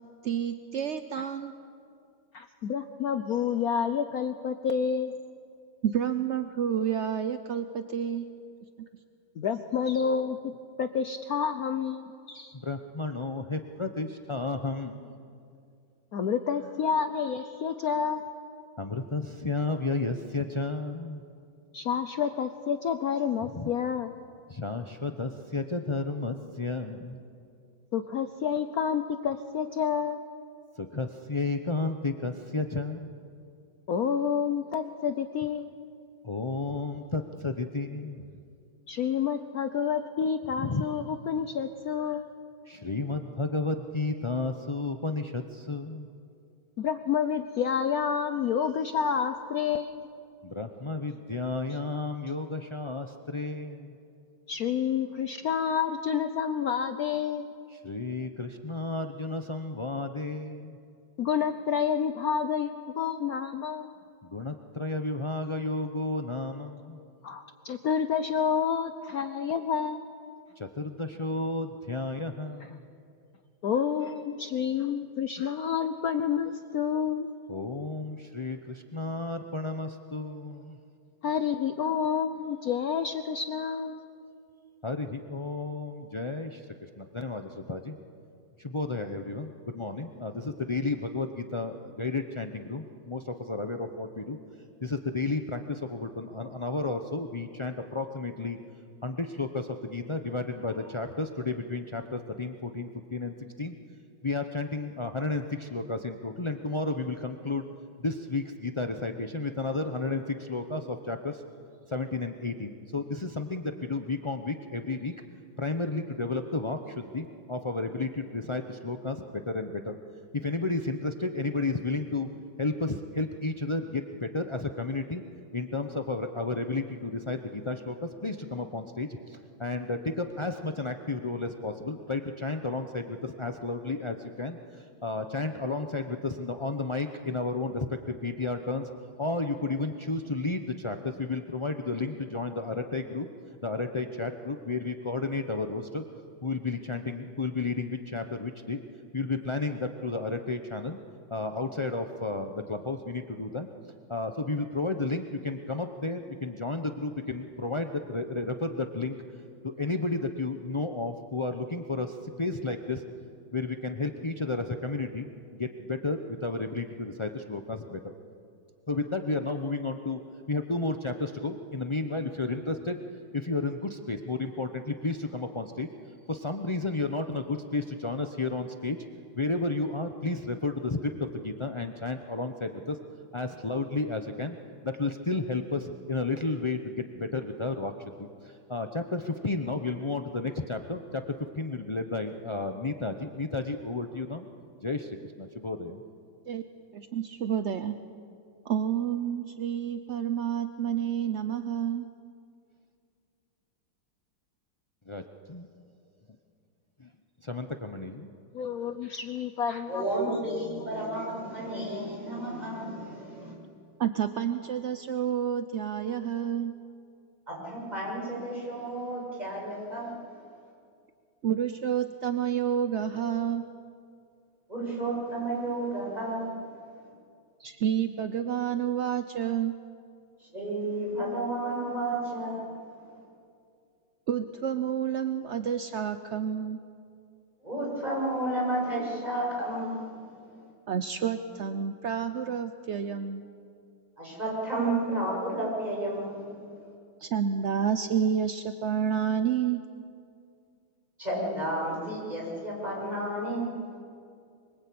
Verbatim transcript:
तीत्येतान् ब्रह्मभूयाय कल्पते। ब्रह्मभूयाय कल्पते। कृष्ण कृष्ण। ब्रह्मणो हि प्रतिष्ठाहम् ब्रह्मणो हि प्रतिष्ठाहम् अमृतस्याव्ययस्य च अमृतस्याव्ययस्य च शाश्वतस्य च धर्मस्य शाश्वतस्य च धर्मस्य सुखस्यैकान्तिकस्य च। सुखस्यैकान्तिकस्य च। ॐ तत्सदिति ॐ तत्सदिति श्रीमद्भगवद्गीतासु उपनिषत्सु श्रीमद्भगवद्गीतासु उपनिषत्सु ब्रह्मविद्यायां योगशास्त्रे ब्रह्मविद्यायां योगशास्त्रे श्रीकृष्णार्जुनसंवादे श्रीकृष्णार्जुनसंवादे गुणत्रयविभागयोगो नाम गुणत्रयविभागयोगो नाम चतुर्दशोऽध्यायः। चतुर्दशोऽध्यायः। ॐ श्रीकृष्णार्पणमस्तु। ॐ श्रीकृष्णार्पणमस्तु। हरिः ॐ जय श्रीकृष्ण। हरिः ॐ जय श्रीकृष्ण। धन्यवाद श्रोता जी। Shubhodaya everyone. Good morning. Uh, this is the daily Bhagavad Gita guided chanting room. Most of us are aware of what we do. This is the daily practice of about an, an hour or so. We chant approximately one hundred shlokas of the Gita divided by the chapters. Today between chapters thirteen, fourteen, fifteen and sixteen, we are chanting uh, one hundred six shlokas in total. And tomorrow we will conclude this week's Gita recitation with another one hundred six shlokas of chapters seventeen and eighteen. So this is something that we do week on week, every week, primarily to develop the Vak Shuddhi of our ability to recite the shlokas better and better. If anybody is interested, anybody is willing to help us, help each other get better as a community in terms of our, our ability to recite the Gita shlokas, please to come up on stage and uh, take up as much an active role as possible. Try to chant alongside with us as loudly as you can. Uh, chant alongside with us in the, on the mic in our own respective P T R turns, or you could even choose to lead the chapters. We will provide you the link to join the Aratai group, the Aratai chat group, where we coordinate our roster, who will be chanting, who will be leading which chapter, which day. We will be planning that through the Aratai channel. Uh, outside of uh, the clubhouse, we need to do that. Uh, so we will provide the link. You can come up there, you can join the group, you can provide that, re refer that link to anybody that you know of who are looking for a space like this, where we can help each other as a community get better with our ability to recite the shlokas better. So with that, we are now moving on to, we have two more chapters to go. In the meanwhile, if you are interested, if you are in good space, more importantly, please to come up on stage. For some reason, you are not in a good space to join us here on stage. Wherever you are, please refer to the script of the Gita and chant alongside with us as loudly as you can. That will still help us in a little way to get better with our Vak Shuddhi. Uh, chapter fifteen now, we'll move on to the next chapter. Chapter fifteen will be led by uh, Neetaji. Neetaji, over to you now. Jai Shri Krishna. Shubhodaya. Jai Krishna. Shubhodaya. Om Shri Paramatmane Namaha. Right. Samantha Kamani. Om Shri Paramatmane Namaha. Atha Panchadashodhyayah. Atha Panchadashodhyayah. Purushottama Yogaha. Purushottama Yogaha. Shri Bhagavanu Vacha. Shri Bhagavanu Vacha. Udvamulam Adashakam. Udvamulam Adashakam. Ashwatham Prahuravyayam. Ashwatham Prahuravyayam. Chandasi Yasya Parnani. Chandasi Yasya Parnani.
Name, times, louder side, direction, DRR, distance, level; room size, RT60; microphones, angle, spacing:
voice 1, 0.2-1.5 5.8-8.3 196.5-196.6 196.9-198.0 198.6-202.1 214.0-216.7 221.4-223.6 227.6-229.7 234.3-236.8 240.9-243.5 247.2-249.8, right 8 dB, 55° right, 9 dB, 0.7 m, -29 dB
voice 2, 2.3-5.1 9.4-10.4 10.8-12.0 16.1-18.3 21.7-24.1 27.9-30.2 33.9-35.7 38.9-42.3 46.8-50.1 54.5-57.5 61.2-63.9 67.2-70.2 73.6-77.3 81.2-84.0 208.5-210.9, left 7 dB, 60° left, 9 dB, 1.1 m, -29 dB
voice 3, 12.7-15.1 17.2-17.3 18.1-18.4 18.8-21.2 23.5-23.7 24.5-27.2 30.8-33.1 36.2-38.3 40.6-40.8 42.7-46.1 50.4-54.0 57.7-60.8 64.2-67.0 70.6-72.8 77.5-80.8 84.8-86.7 87.0-88.0 88.6-94.4 94.8-98.6 99.0-103.7 104.2-107.6 108.0-111.4 111.9-115.1 115.6-120.0 120.3-122.3 122.6-125.2 125.5-138.9 139.2-143.3 143.6-146.0 146.4-148.8 149.1-151.0 151.3-153.7 154.1-159.2 159.6-163.0 163.5-165.3 165.5-168.1 168.9-170.2 170.5-173.0 173.3-175.9 176.3-179.0 179.4-181.1 181.4-183.0 183.3-184.6 184.8-191.2 191.5-194.5 194.8-196.0 205.1-205.7 207.0-207.1 207.4-208.3, left 3 dB, 40° left, 5 dB, 0.4 m, -32 dB
voice 4, 209.9-213.6 217.5-220.4 224.7-226.5 227.0-227.1 230.4-232.7 233.1-233.2 237.6-240.6 244.2-246.6 251.2-253.7, right 1 dB, 20° right, -3 dB, 7.5 m, -32 dB
25.0 x 23.5 x 8.6 m, 2.4 s
omnidirectional pair, 2.1 m